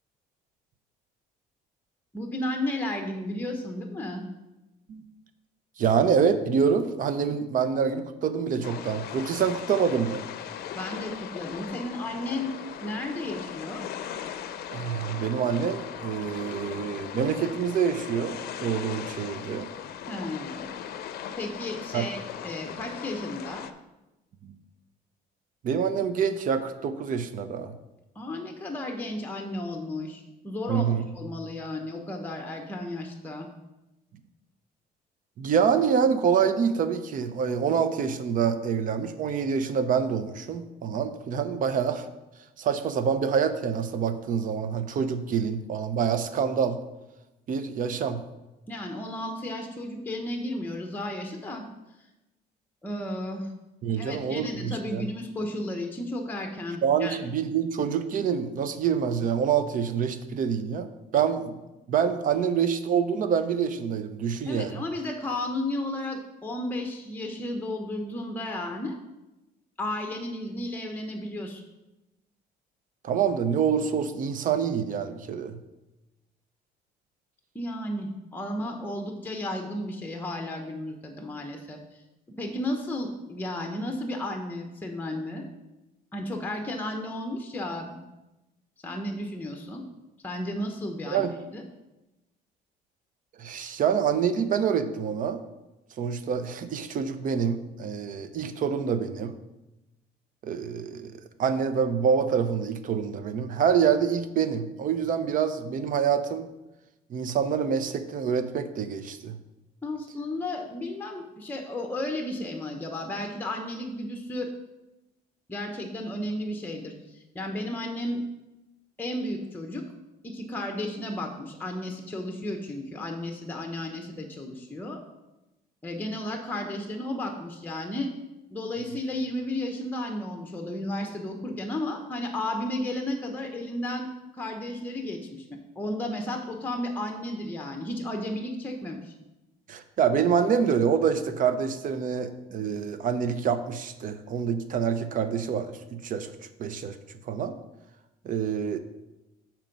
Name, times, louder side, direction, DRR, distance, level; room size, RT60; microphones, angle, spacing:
voice 1, 2.1-4.2 10.7-12.5 12.8-13.8 20.1-20.6 21.4-23.7 28.1-30.8 31.1-33.5 48.7-51.6 52.8-53.5 54.0-57.2 64.5-69.0 69.8-71.6 77.5-82.0 82.4-85.4 86.1-88.0 88.8-89.8 90.2-91.6 109.8-114.5 115.5-118.2 119.0-119.8 120.2-125.0 125.8-128.1 128.5-135.4 135.8-139.1, left 1 dB, 10° left, 3 dB, 0.9 m, -33 dB
voice 2, 5.8-10.2 14.7-19.7 21.9-22.1 24.4-24.5 25.6-27.7 30.7-31.0 35.4-42.1 42.6-46.8 47.5-48.2 53.8-55.1 56.8-61.6 61.9-64.8 73.0-75.6 91.1-91.3 93.4-95.4 96.0-99.3 100.4-101.1 101.4-106.5 107.1-109.4 139.7-146.3 146.6-147.0 147.3-147.5 148.2-148.8, right 7 dB, 50° right, 10 dB, 0.7 m, -26 dB
sound 1, 8.6-23.7, left 9 dB, 70° left, 0.5 m, -38 dB
7.3 x 4.5 x 5.3 m, 0.98 s
cardioid pair, 110°, 17 cm